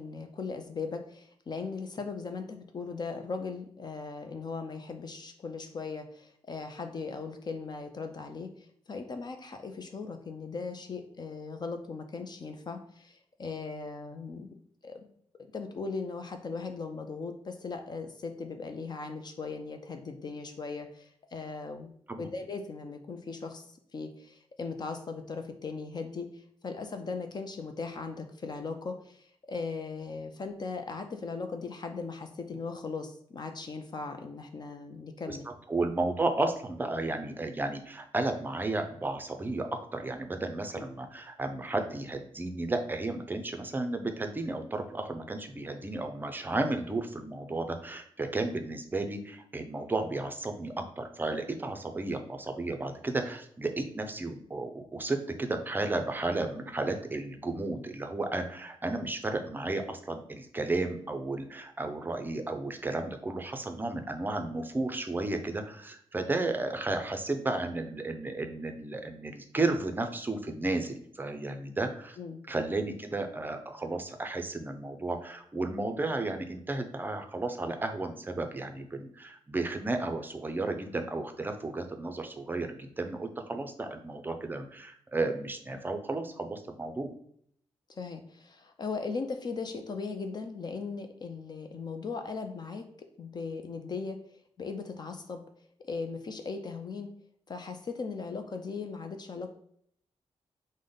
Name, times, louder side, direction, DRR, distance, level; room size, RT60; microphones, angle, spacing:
voice 1, 0.0-14.6 14.8-15.1 15.5-21.9 22.2-23.6 23.9-35.5 40.7-40.8 72.2-72.4 87.9-92.9 93.2-94.2 94.6-95.4 95.9-97.1 97.5-99.5, left 4 dB, 40° left, 6 dB, 0.4 m, -38 dB
voice 2, 35.3-72.2 72.5-87.1, right 2 dB, 20° right, 6 dB, 0.5 m, -33 dB
5.0 x 2.1 x 3.8 m, 0.65 s
wide cardioid pair, 135°, 11 cm